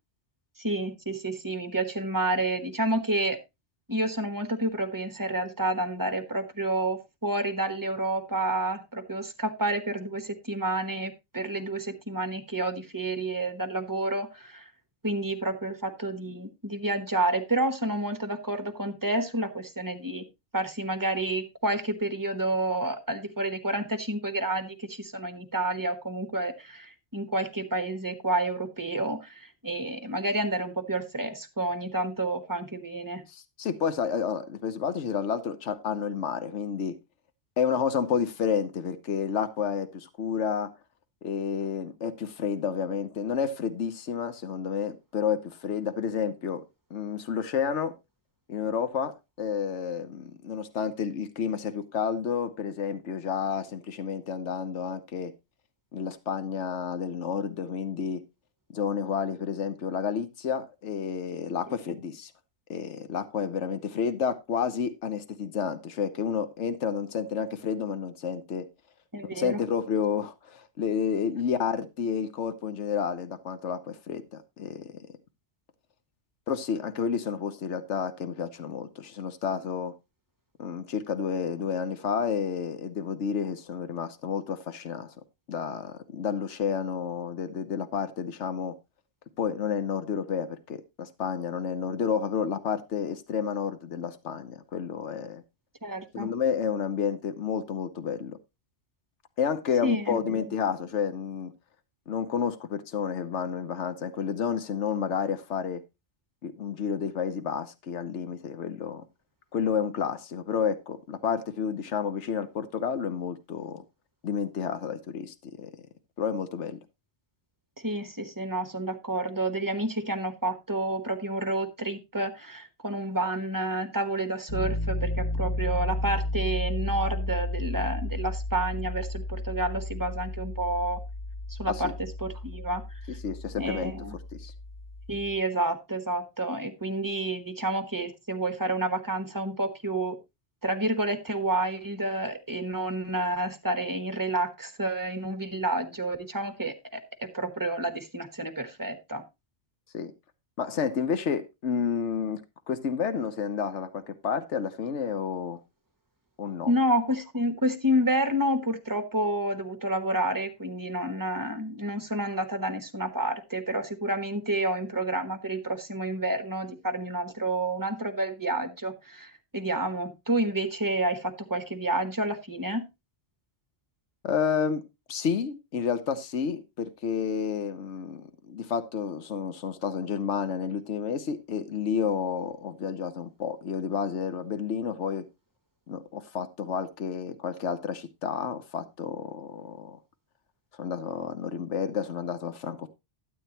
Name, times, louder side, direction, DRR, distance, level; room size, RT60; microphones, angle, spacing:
voice 1, 0.6-3.4 3.9-14.7 15.0-20.3 20.5-33.2 69.1-69.6 95.8-96.3 99.8-100.4 117.8-131.0 131.5-132.8 133.6-134.1 135.1-140.2 140.6-149.2 156.7-172.9, right 1 dB, 20° right, 9 dB, 1.1 m, -29 dB
voice 2, 33.3-37.0 37.6-40.7 41.2-46.6 46.9-47.9 48.5-49.1 49.4-55.3 55.9-58.2 58.7-62.3 62.7-68.7 69.3-74.9 76.5-79.9 80.6-85.1 85.5-88.7 89.4-95.4 96.1-98.4 99.4-101.5 102.1-105.8 106.4-109.0 109.5-113.8 114.2-115.7 116.2-116.8 131.6-131.9 133.2-133.9 134.4-134.5 149.9-150.1 150.6-152.4 152.7-155.6 156.4-156.7 174.2-174.8 175.1-185.2 185.9-190.0 190.8-192.9, left 7 dB, 80° left, 11 dB, 1.2 m, -30 dB
Piano, 124.5-135.3, left 1 dB, 25° left, 1.6 m, -33 dB
12.5 x 8.5 x 2.9 m, 0.23 s
omnidirectional pair, 1.2 m